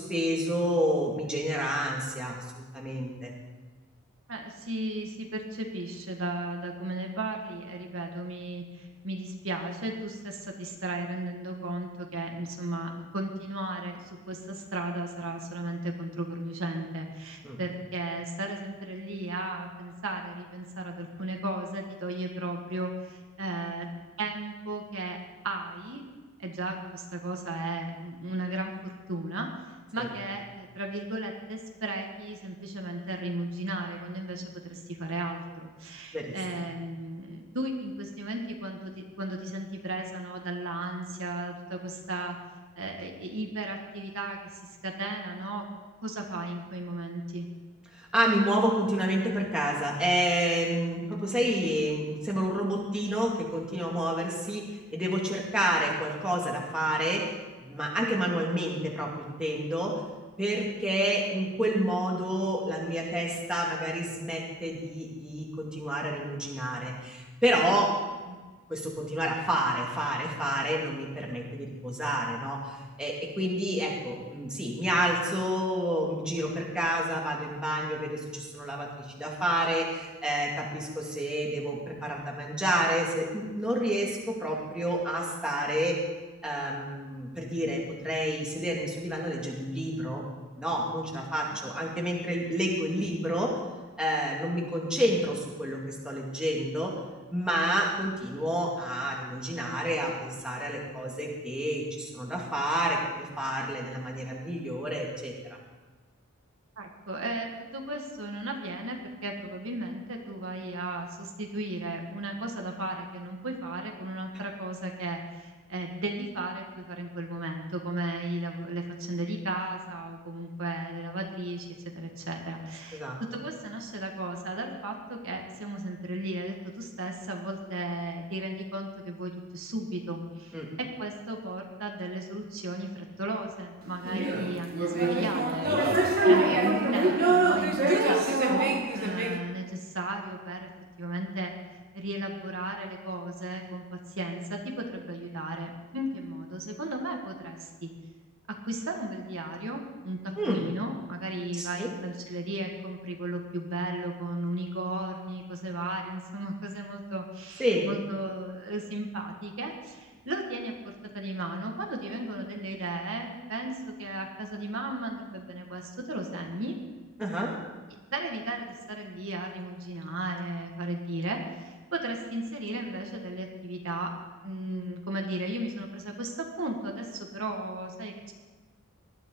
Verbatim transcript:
sospeso mi genera ansia, assolutamente. Eh, si si percepisce da da come ne parli e ripeto mi mi dispiace. Tu stessa ti starai rendendo conto che, insomma, continuare su questa strada sarà solamente controproducente, Mh. perché stare sempre lì a pensare, ripensare ad alcune cose ti toglie proprio, ehm, tempo che hai, e già questa cosa è u una gran fortuna, ma Sì. che, tra virgolette, "sprechi" semplicemente a rimuginare, quando invece potresti fare altro. Verissimo. Ehm, tu in questi momenti quanto ti quando ti senti presa, no, dall'ansia, tutta questa, ehm, i iperattività che si scatena, no, cosa fai in quei momenti? Ah, mi muovo continuamente per casa. Ehm, proprio sai, sembra un robottino che continua a muoversi e devo cercare qualcosa da fare, ma anche manualmente proprio intendo, perché in quel modo la mia testa magari smette di di continuare a rimuginare. Però questo continuare a fare, fare, fare non mi permette di riposare, no, e e quindi ecco, mhmm, sì, mi alzo, mi giro per casa, vado in bagno, vedo se ci sono lavatrici da fare, ehm, capisco se devo preparar da mangiare, se n non riesco proprio a stare, ehm, per dire potrei sedermi sul divano e leggere un libro? No, non ce la faccio. Anche mentre leggo il libro, ehm, non mi concentro su quello che sto leggendo, ma continuo a rimuginare, a pensare alle cose che ci sono da fare, come farle nella maniera migliore, eccetera. Ecco, e tutto questo non avviene perché probabilmente tu vai a sostituire una cosa da fare che non puoi fare con un'altra cosa che, ehm, devi fare e puoi fare in quel momento, come i lav le faccende di casa o comunque le lavatrici, eccetera, eccetera. Tutto Esatto. questo nasce da cosa? Dal fatto che siamo sempre lì, hai detto tu stessa, a volte ti rendi conto che vuoi tutto e subito e Mh. questo porta a delle soluzioni frettolose, magari anche sbagliate. Perché il tempo, no, in quel caso, ehm, necessario per effettivamente rielaborare le cose con pazienza ti potrebbe aiutare. In che modo? Secondo me potresti acquistare un bel diario, un Mh. taccuino, magari vai in Sì. cancelleria e compri quello più bello con unicorni, cose varie, insomma cose molto Sì. molto, ehm, simpatiche, lo tieni a portata di mano. Quando ti vengono delle idee: "Penso che a casa di mamma andrebbe bene questo", te lo segni Ah-ah. i per evitare di stare lì a rimuginare, fare e dire, potresti inserire invece delle attività, mhmm, come dire: "Io mi sono presa questo appunto, adesso però sai"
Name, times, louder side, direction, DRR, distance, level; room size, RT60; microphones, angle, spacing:
voice 1, 0.0-3.3 17.4-17.6 30.0-30.1 36.1-36.4 47.9-54.6 54.9-57.3 57.6-60.0 60.4-67.9 68.7-86.0 86.4-90.2 90.6-93.6 94.0-97.0 97.3-105.3 122.9-123.2 130.5-130.7 134.3-134.4 150.4-150.6 151.6-151.9 157.6-157.9 167.2-167.5, equal, 5° right, -3 dB, 2.3 m, -29 dB
voice 2, 4.3-23.9 24.2-25.2 25.4-26.0 26.4-29.5 29.9-42.4 42.8-44.4 44.8-45.7 46.0-47.5 51.0-51.2 68.3-68.4 91.5-91.6 106.8-121.7 121.9-123.0 123.3-136.0 136.2-140.7 141.0-141.5 141.9-147.9 148.7-150.2 150.5-166.7 168.1-174.1 174.4-178.3, right 1 dB, 65° right, 2 dB, 1.8 m, -35 dB
sound 1, 134.0-139.4, right 2 dB, 45° right, 1.4 m, -25 dB
19.5 x 13.0 x 3.9 m, 1.3 s
head